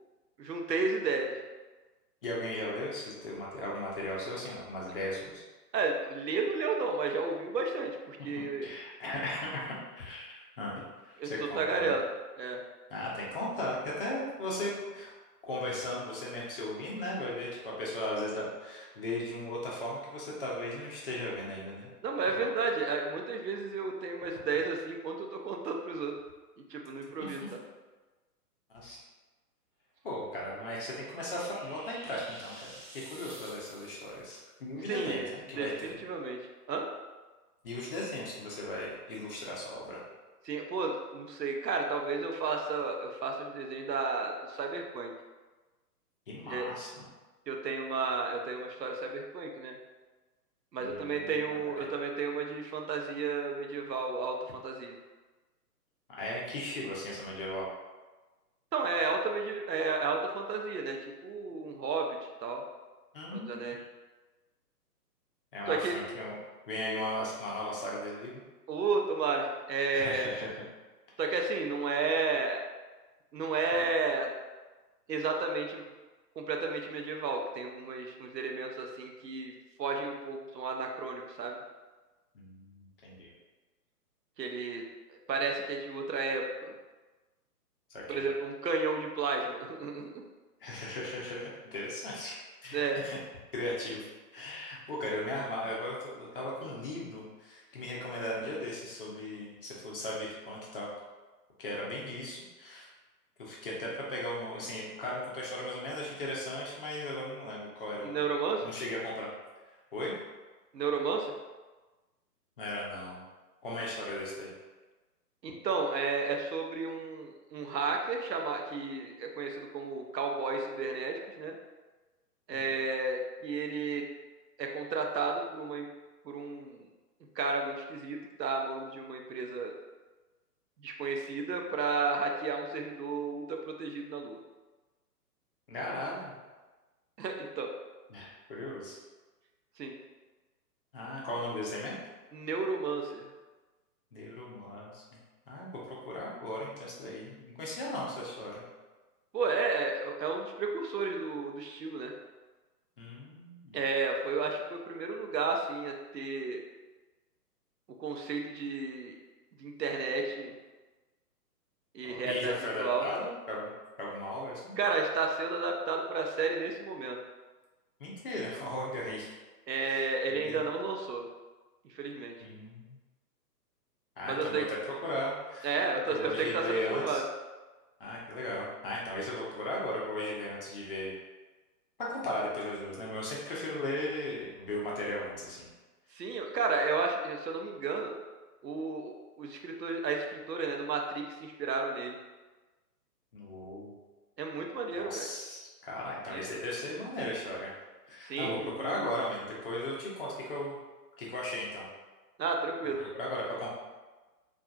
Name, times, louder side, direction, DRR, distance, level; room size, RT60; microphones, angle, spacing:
voice 1, 0.4-1.3 5.7-8.7 11.2-12.0 12.4-12.6 22.0-26.1 26.7-27.6 34.9-36.4 36.7-36.8 40.4-45.1 46.5-46.7 47.5-49.8 50.7-55.0 58.7-62.6 63.3-63.8 65.7-66.0 68.7-70.3 71.2-72.6 73.3-74.3 75.1-75.8 76.4-79.5 79.8-81.6 84.4-84.8 85.3-86.7 88.1-90.2 92.7-93.0 108.0-108.7 110.7-111.3 115.4-121.6 122.5-124.0 124.6-125.9 126.3-126.8 127.4-129.7 130.8-134.4 137.2-137.7 139.8-139.9 142.3-143.3 149.3-152.1 153.7-156.6 158.0-159.1 159.6-160.5 161.9-162.5 162.8-163.1 164.8-167.2 169.7-171.3 171.8-172.3 174.3-174.7 175.6-177.2 186.1-188.1 188.6-192.2 194.4-195.3 196.3-196.4 198.2-199.1 202.4-203.0, right 4 dB, 85° right, 2 dB, 0.6 m, -33 dB
voice 2, 2.2-5.4 8.6-11.9 12.9-15.1 15.4-21.9 22.3-22.4 27.2-27.4 28.7-29.0 30.0-35.9 37.6-40.0 46.3-47.0 50.8-51.9 56.1-57.7 63.1-63.6 65.5-66.3 66.7-68.4 69.9-70.6 82.3-83.3 87.9-88.3 90.6-92.4 92.6-93.2 93.5-94.0 94.3-100.9 101.6-102.9 103.4-108.2 108.6-109.3 109.9-110.1 112.6-113.2 113.6-114.5 122.5-122.7 135.7-136.3 138.1-139.0 140.9-141.9 144.1-145.2 145.5-148.6 153.0-153.8 162.0-163.7 164.0-164.7 168.0-169.3 169.8-170.6 172.4-173.0 174.2-175.8 176.1-177.2 178.0-181.1 182.0-185.7 193.3-193.9 194.9-197.7 198.0-200.8 201.2-201.9 203.0-203.7, left 1 dB, 35° left, -4 dB, 0.5 m, -37 dB
sound 1, 30.1-34.2, right 1 dB, 30° right, 0.6 m, -51 dB
2.6 x 2.4 x 2.3 m, 1.2 s
figure-of-eight pair, 135°, 49 cm